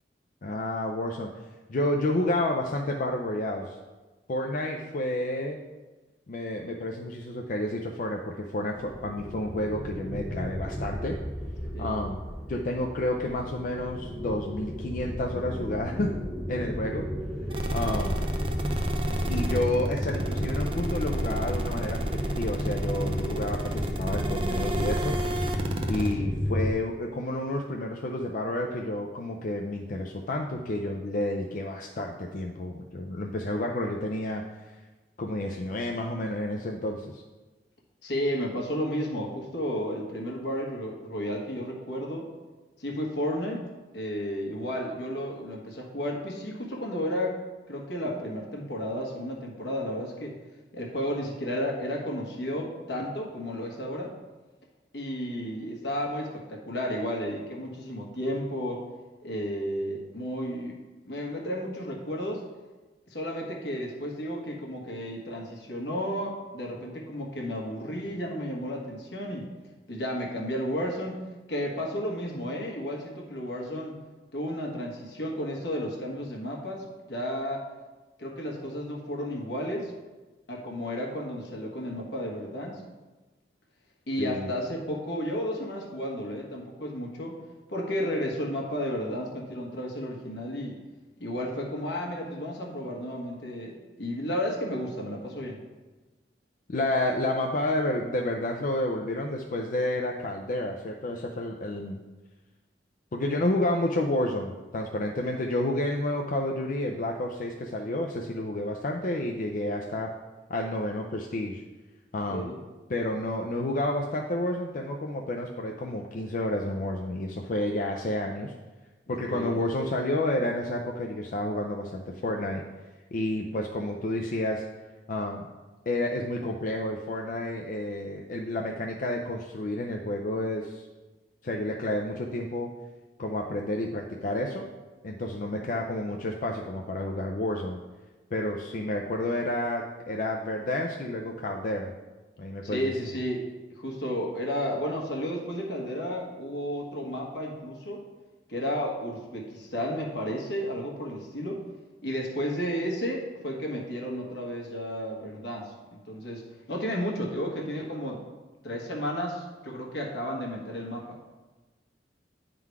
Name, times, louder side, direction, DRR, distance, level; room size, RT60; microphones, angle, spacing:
voice 1, 0.4-1.3 1.7-3.8 4.3-5.6 6.3-11.2 11.8-12.2 12.5-16.1 16.5-17.1 17.7-18.2 19.3-25.2 25.8-34.7 35.2-37.2 84.2-84.5 96.7-102.0 103.1-110.1 110.5-111.6 112.1-112.5 112.9-118.5 119.1-122.6 123.1-124.6 125.1-125.5 125.9-130.9 131.4-132.7 133.2-134.7 135.0-137.8 138.3-142.0 142.4-142.9, left 1 dB, 50° left, 1 dB, 0.5 m, -30 dB
sound 1, 8.7-26.7, equal, 5° left, 0.7 m, -33 dB
sound 2, 17.5-26.1, right 1 dB, 30° right, 0.6 m, -31 dB
voice 2, 38.0-42.3 42.8-43.6 43.9-47.4 47.7-50.3 50.7-54.1 54.9-58.8 59.2-60.8 61.0-62.4 63.1-69.5 69.9-74.0 74.3-77.6 78.2-79.9 80.5-82.8 84.1-87.4 87.7-90.8 91.2-95.6 109.6-109.7 112.3-112.6 119.1-119.6 142.6-143.5 143.8-148.0 148.5-151.6 152.0-156.4 156.7-158.2 158.6-161.2, equal, 75° left, -1 dB, 1.4 m, -32 dB
9.3 x 3.8 x 4.7 m, 1.2 s
head